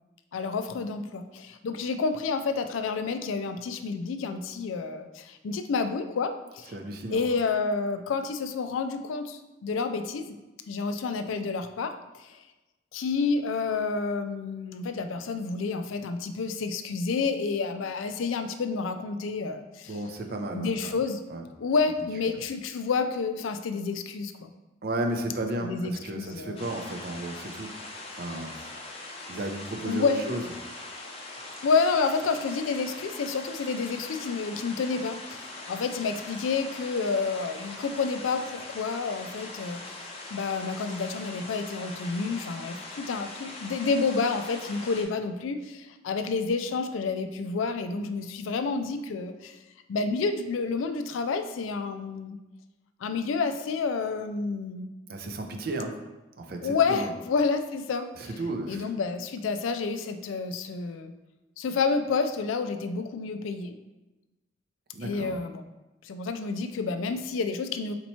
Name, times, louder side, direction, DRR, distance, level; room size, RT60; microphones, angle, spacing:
voice 1, 0.3-6.7 7.1-10.4 10.7-12.3 12.9-20.0 20.5-21.2 21.6-24.5 25.6-26.6 29.8-30.2 31.6-49.6 49.9-52.4 53.0-54.9 56.6-58.1 58.7-61.1 61.6-63.8 65.0-65.7 66.0-67.9, left 4 dB, 85° left, 8 dB, 0.4 m, -29 dB
voice 2, 6.7-7.3 19.9-21.0 21.3-21.4 24.8-27.8 28.2-28.7 29.3-30.4 55.1-56.0 56.4-57.1 58.2-58.9 64.9-65.3, right 1 dB, 50° right, 4 dB, 0.5 m, -33 dB
sound 1, 26.6-45.0, left 2 dB, 30° left, 0.6 m, -41 dB
4.3 x 2.9 x 4.2 m, 1.1 s
head